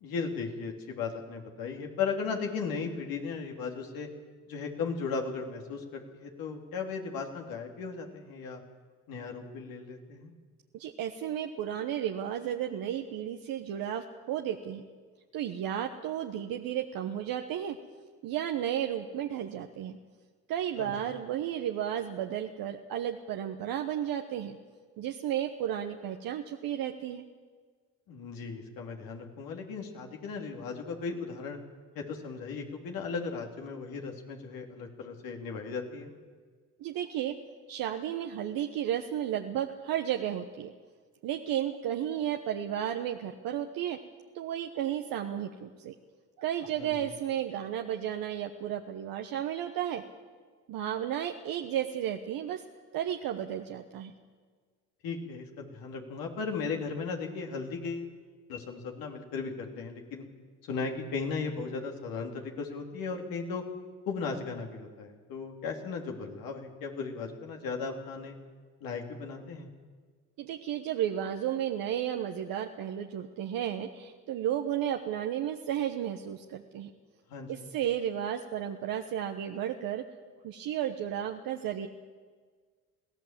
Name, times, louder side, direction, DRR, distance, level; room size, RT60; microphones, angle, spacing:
voice 1, 0.0-4.1 4.5-8.6 9.1-10.3 20.8-20.9 28.1-31.6 31.9-36.1 46.8-47.1 55.0-58.1 58.5-60.2 60.7-63.6 64.1-68.3 68.8-69.7 77.3-77.7, left 5 dB, 75° left, 2 dB, 3.0 m, -36 dB
voice 2, 10.7-14.8 15.3-17.8 18.2-20.0 20.5-24.6 25.0-27.3 36.8-37.3 37.7-40.7 41.2-44.0 44.3-45.9 46.4-50.0 50.7-52.6 52.9-54.1 70.4-76.9 77.5-80.0 80.4-81.9, right 10 dB, 75° right, 4 dB, 1.1 m, -33 dB
22.0 x 16.0 x 7.4 m, 1.5 s
supercardioid pair, 70°, 35 cm